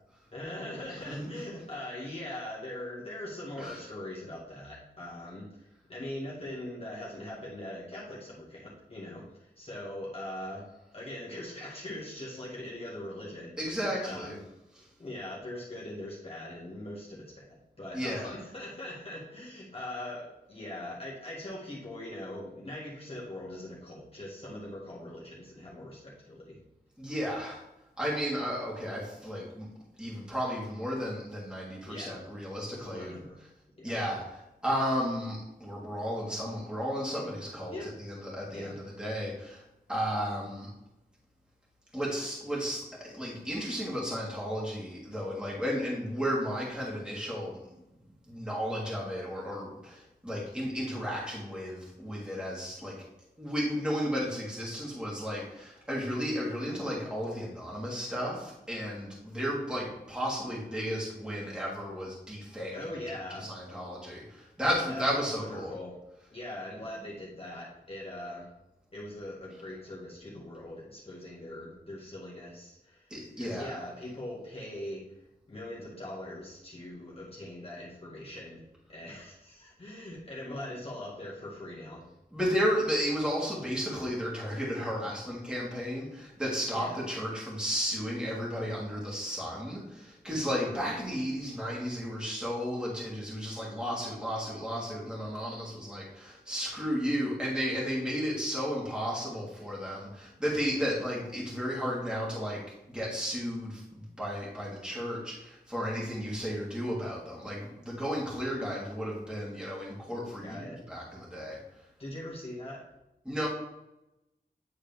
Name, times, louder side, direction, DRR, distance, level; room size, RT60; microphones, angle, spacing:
voice 1, 0.3-10.7 10.9-14.3 15.0-26.6 31.8-32.2 32.7-33.4 33.8-34.2 37.7-37.9 38.5-38.8 62.7-63.5 64.9-66.0 66.3-68.5 68.9-75.2 75.5-78.6 78.9-82.0 86.7-87.0 90.6-90.9 110.3-110.8 112.0-112.8, left 1 dB, 35° left, -6 dB, 1.9 m, -41 dB
voice 2, 13.6-14.4 17.9-18.3 27.0-27.6 28.0-29.7 30.0-33.1 33.8-34.2 34.6-39.6 39.9-40.7 41.9-47.6 48.3-53.0 53.4-62.9 63.5-65.7 73.1-73.8 82.3-102.6 102.9-111.6 113.3-113.5, equal, 5° right, -6 dB, 2.3 m, -33 dB
9.7 x 3.8 x 3.5 m, 0.90 s
wide cardioid pair, 90°, 17 cm